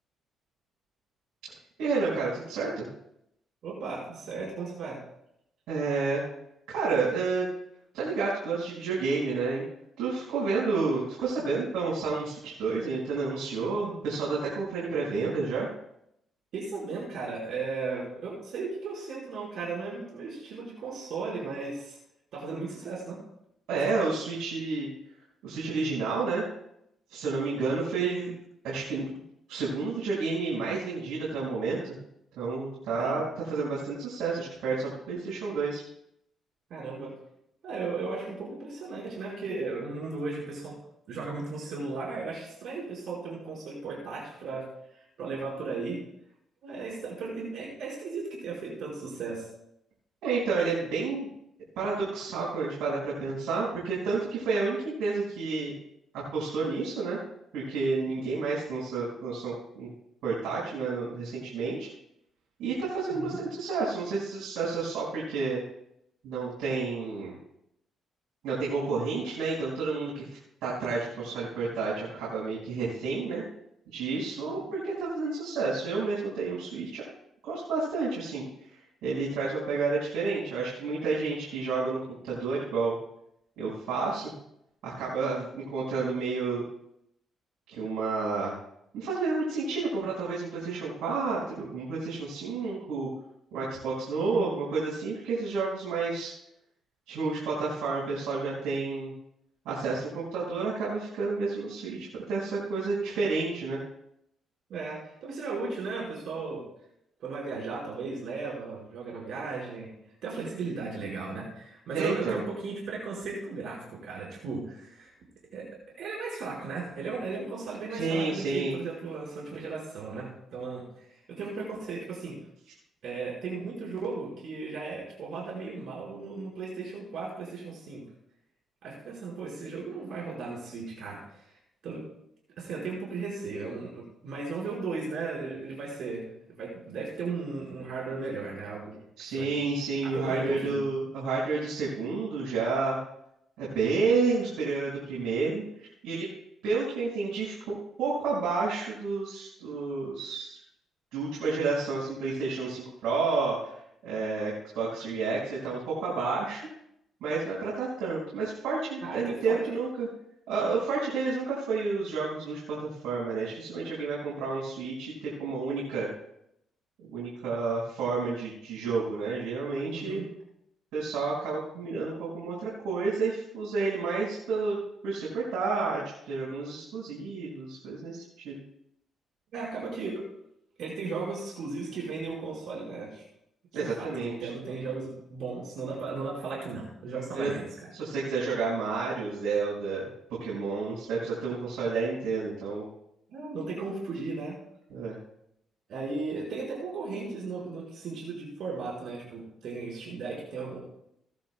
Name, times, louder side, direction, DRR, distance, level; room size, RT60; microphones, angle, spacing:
voice 1, 1.8-2.9 5.7-6.2 6.7-7.4 7.9-9.6 10.0-15.7 23.7-24.9 25.4-26.4 27.1-28.3 28.6-29.0 29.5-32.0 32.4-35.8 50.2-51.3 51.8-55.8 56.1-57.2 57.5-59.9 60.2-61.9 62.6-65.6 66.2-67.3 68.4-73.4 73.9-77.0 77.4-78.5 78.7-82.9 83.6-84.3 84.8-86.6 87.7-88.6 88.9-93.1 93.5-96.3 97.1-99.1 99.6-103.8 111.9-112.4 117.9-118.8 139.2-143.0 143.6-146.3 146.6-150.6 151.1-153.8 154.0-156.7 157.2-160.1 160.5-166.1 167.0-170.2 170.9-178.6 183.7-184.5 187.3-187.5 187.9-190.1 190.4-192.9 194.9-195.2, right 4 dB, 90° right, -8 dB, 5.8 m, -30 dB
voice 2, 3.6-5.0 16.5-22.0 22.3-23.2 32.9-33.3 36.7-37.2 37.6-40.8 41.1-44.7 44.9-46.0 46.6-49.5 58.2-58.3 63.1-63.4 74.5-74.6 94.3-94.5 104.7-106.6 107.2-109.9 110.2-115.1 115.5-115.7 116.0-122.4 123.0-128.0 128.8-131.5 131.8-132.0 132.6-139.0 139.3-139.5 140.0-140.8 159.0-159.7 169.9-170.2 179.5-180.2 180.8-183.2 183.8-187.9 193.3-194.6 195.9-200.8, right 4 dB, 70° right, -4 dB, 5.3 m, -36 dB
19.0 x 11.5 x 2.4 m, 0.77 s
cardioid pair, 90°, 0 cm